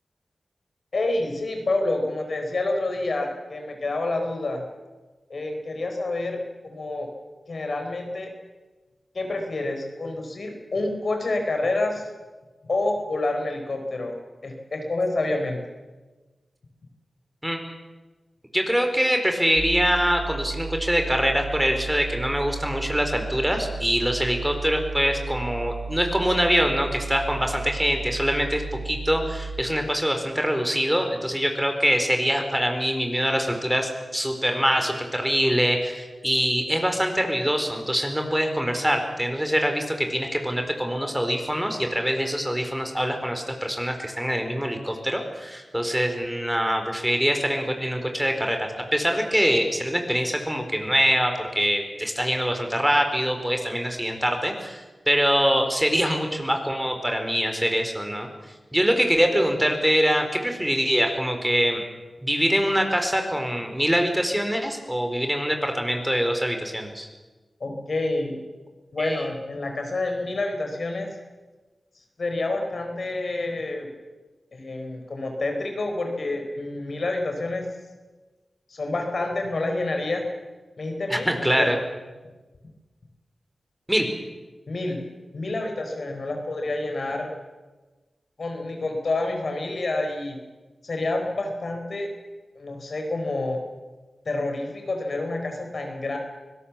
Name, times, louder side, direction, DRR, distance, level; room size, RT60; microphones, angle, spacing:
voice 1, 0.9-4.6 5.3-7.1 7.5-8.3 9.1-12.1 12.6-14.2 14.4-15.6 67.6-68.4 68.9-71.1 72.2-73.9 74.5-77.7 78.7-80.2 80.8-81.7 84.7-85.0 85.3-87.3 88.4-90.4 90.8-92.1 92.5-93.6 94.2-96.2, left 2 dB, 65° left, 4 dB, 4.6 m, -28 dB
voice 2, 17.4-17.7 18.5-58.3 58.7-61.8 62.2-67.1 69.0-69.3 81.1-81.8 83.9-84.1, equal, 10° right, 5 dB, 4.5 m, -24 dB
sound 1, 19.6-29.6, right 3 dB, 75° right, 2.6 m, -34 dB
24.5 x 17.0 x 7.3 m, 1.2 s
cardioid pair, 40°, 0 cm